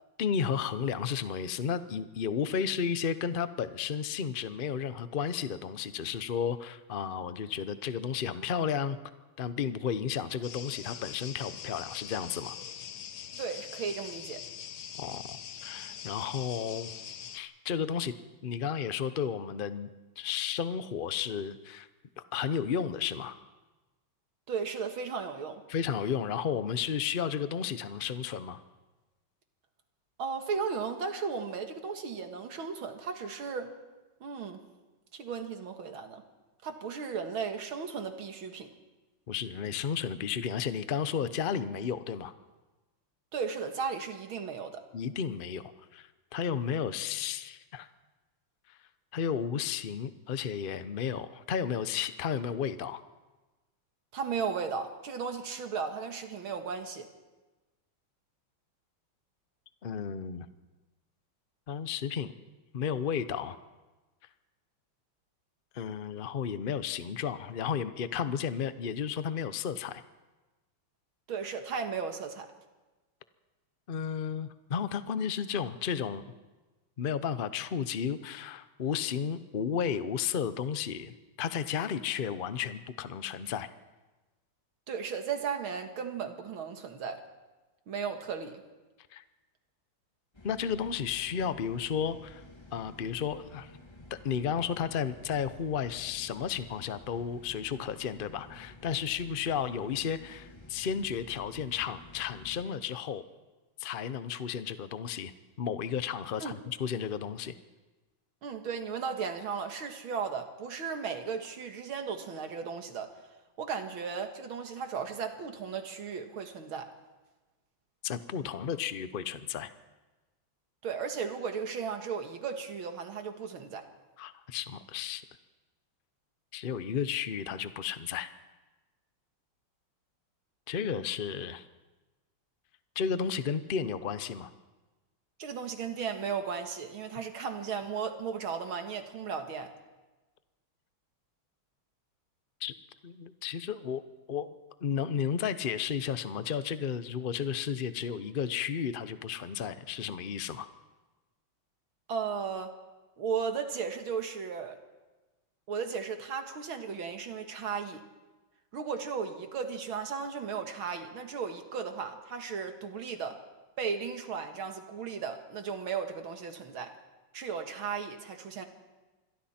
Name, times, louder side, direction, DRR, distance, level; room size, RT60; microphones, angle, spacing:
voice 1, 0.2-9.0 9.4-12.6 15.0-16.9 17.3-18.1 18.4-19.9 20.2-21.9 22.2-23.4 25.7-28.6 39.3-42.3 44.9-47.9 48.7-48.8 49.1-53.0 59.8-60.5 61.7-62.3 62.7-63.6 65.7-70.0 73.9-76.2 77.0-83.7 89.1-89.2 90.4-92.4 92.7-93.7 94.1-103.2 103.8-105.3 105.6-107.6 118.0-119.7 124.2-125.2 126.5-128.3 130.7-131.7 132.9-134.5 142.6-142.7 143.0-144.0 144.3-144.5 144.8-150.7, left 7 dB, 90° left, 12 dB, 0.4 m, -33 dB
sound 1, 10.4-17.4, left 9 dB, 60° left, 1.3 m, -43 dB
voice 2, 13.4-14.4 24.5-25.6 30.2-33.7 34.2-34.6 35.1-36.2 36.6-38.7 43.3-44.8 54.1-57.1 71.3-72.5 84.9-87.2 87.9-88.6 106.4-106.6 108.4-113.1 113.6-116.9 120.8-123.9 135.4-139.7 152.1-152.8 153.2-154.8 155.7-158.0 158.7-163.4 163.8-166.9 167.3-168.6, right 6 dB, 85° right, 6 dB, 2.5 m, -35 dB
sound 2, 90.3-102.6, left 1 dB, 15° left, 1.3 m, -52 dB
27.0 x 22.0 x 4.4 m, 1.2 s
omnidirectional pair, 2.2 m